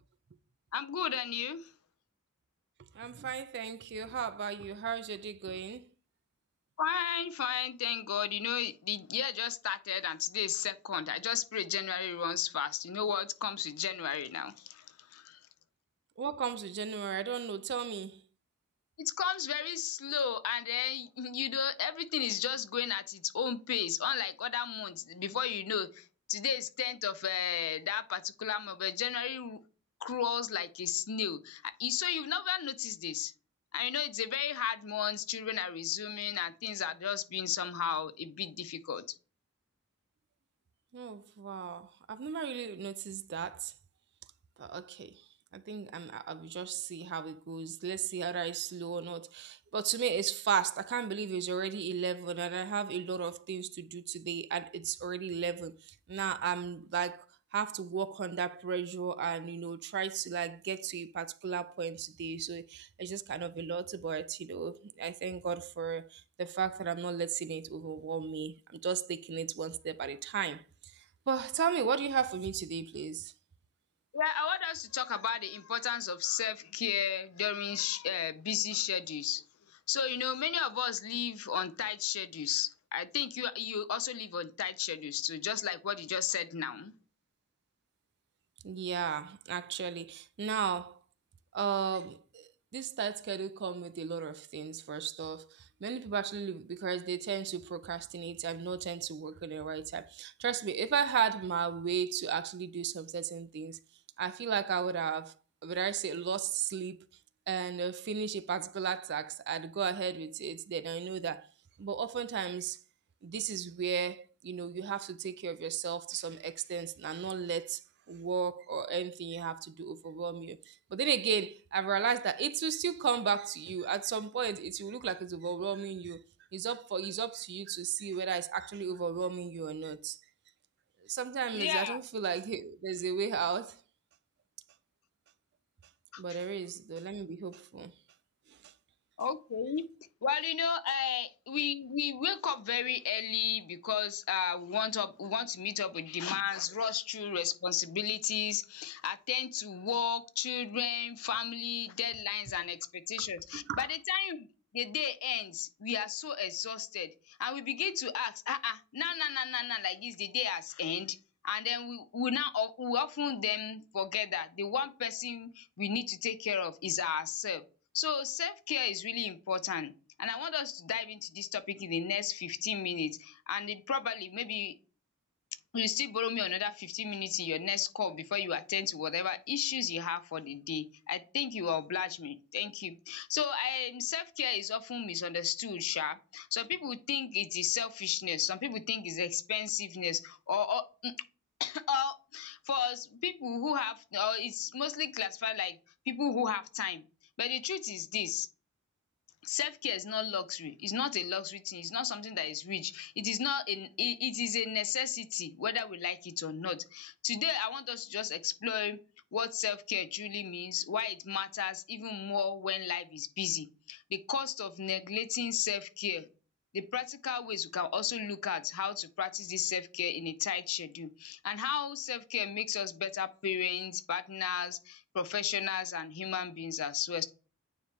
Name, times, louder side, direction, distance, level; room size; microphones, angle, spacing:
voice 1, 0.7-1.6 6.8-14.8 15.1-15.4 19.0-29.6 30.0-33.3 33.7-39.0 74.1-79.4 79.9-86.9 131.5-132.0 136.1-136.2 139.2-139.9 140.2-154.5 154.7-161.2 161.4-167.6 167.9-169.9 170.2-174.7 175.7-191.1 191.6-195.8 196.1-197.0 197.4-198.5 199.4-209.0 209.3-216.3 216.7-227.3, left 8 dB, 80° left, 0.5 m, -33 dB
voice 2, 2.9-5.9 16.2-18.2 40.9-43.7 44.6-45.2 45.5-57.2 57.5-70.6 71.0-73.3 88.6-91.0 91.5-103.8 104.2-105.3 105.6-107.1 107.5-111.5 111.8-112.8 113.2-117.8 118.1-126.2 126.5-130.2 131.0-133.8 136.2-137.9 138.5-138.7 153.5-153.9, right 7 dB, 50° right, 0.4 m, -35 dB
9.2 x 3.1 x 3.4 m
head